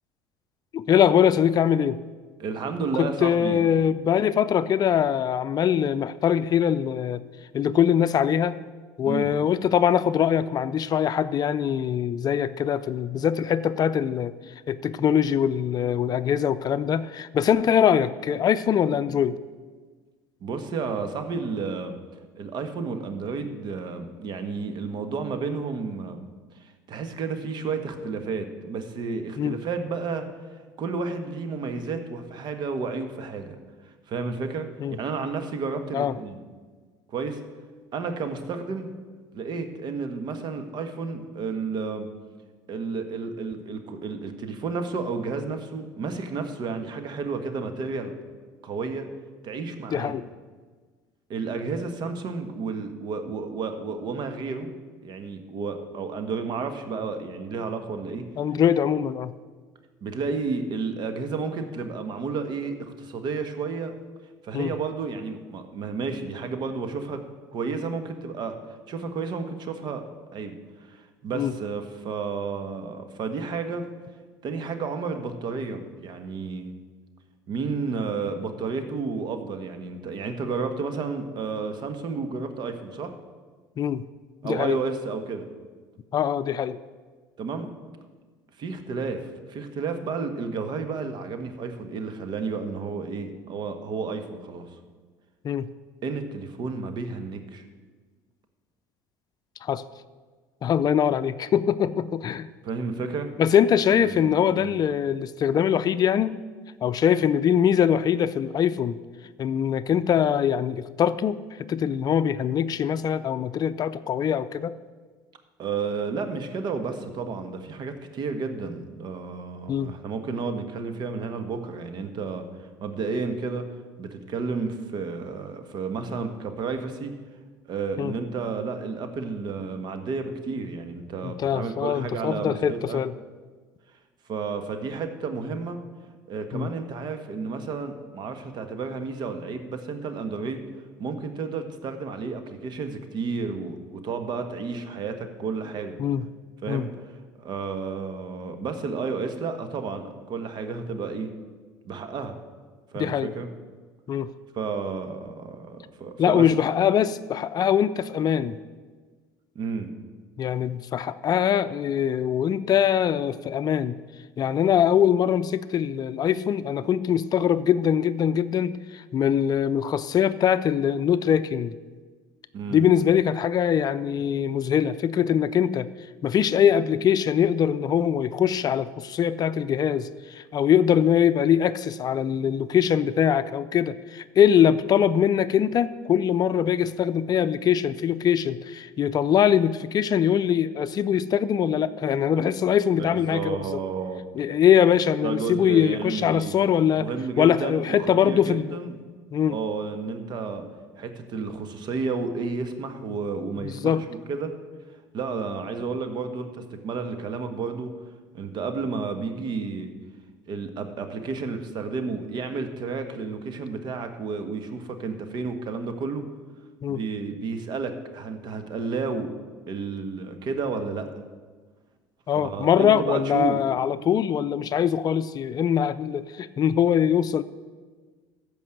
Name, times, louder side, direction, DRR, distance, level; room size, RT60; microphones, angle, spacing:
voice 1, 0.7-2.0 2.9-7.2 7.5-8.6 9.0-14.3 14.7-19.4 29.4-29.6 34.8-35.0 35.9-36.1 49.9-50.2 58.4-59.3 64.5-64.7 71.3-71.5 83.8-84.0 84.4-84.8 86.1-86.8 95.4-95.7 99.6-99.8 100.6-102.5 103.4-106.4 106.8-109.0 109.4-111.4 111.7-114.8 119.7-119.9 128.0-128.1 131.2-133.1 136.5-136.7 146.0-146.2 146.7-146.9 153.0-153.3 154.1-154.3 156.2-158.6 160.4-163.9 164.4-171.8 172.7-175.9 176.2-193.8 194.3-197.1 197.4-198.8 199.3-199.6 203.6-204.1 216.8-217.0 222.3-227.4, left 9 dB, 45° left, 14 dB, 0.5 m, -22 dB
voice 2, 2.4-3.6 9.0-9.3 20.4-22.0 22.4-26.2 26.5-30.3 30.8-33.6 33.8-36.4 37.1-37.4 37.9-38.9 39.3-42.1 42.7-48.1 48.6-49.1 49.4-50.1 51.3-54.7 55.0-58.3 60.0-64.0 64.4-67.2 67.5-68.6 68.9-70.1 70.3-73.9 74.4-76.8 77.5-83.1 84.4-85.5 87.4-87.7 88.6-94.7 96.0-97.6 102.6-103.3 103.9-104.7 115.6-127.1 127.7-133.0 134.3-135.8 136.3-140.7 141.0-146.0 146.6-147.0 147.4-151.3 151.8-152.4 152.9-153.5 154.5-156.5 159.5-159.9 172.5-172.9 193.1-194.2 195.2-196.5 197.0-199.0 199.5-200.7 201.0-204.0 204.3-204.5 205.1-207.9 208.3-209.9 210.5-216.2 216.9-219.3 219.7-221.1 222.3-223.6, right 4 dB, 50° right, 8 dB, 1.5 m, -31 dB
14.0 x 5.4 x 7.9 m, 1.4 s
hypercardioid pair, 75°, 9 cm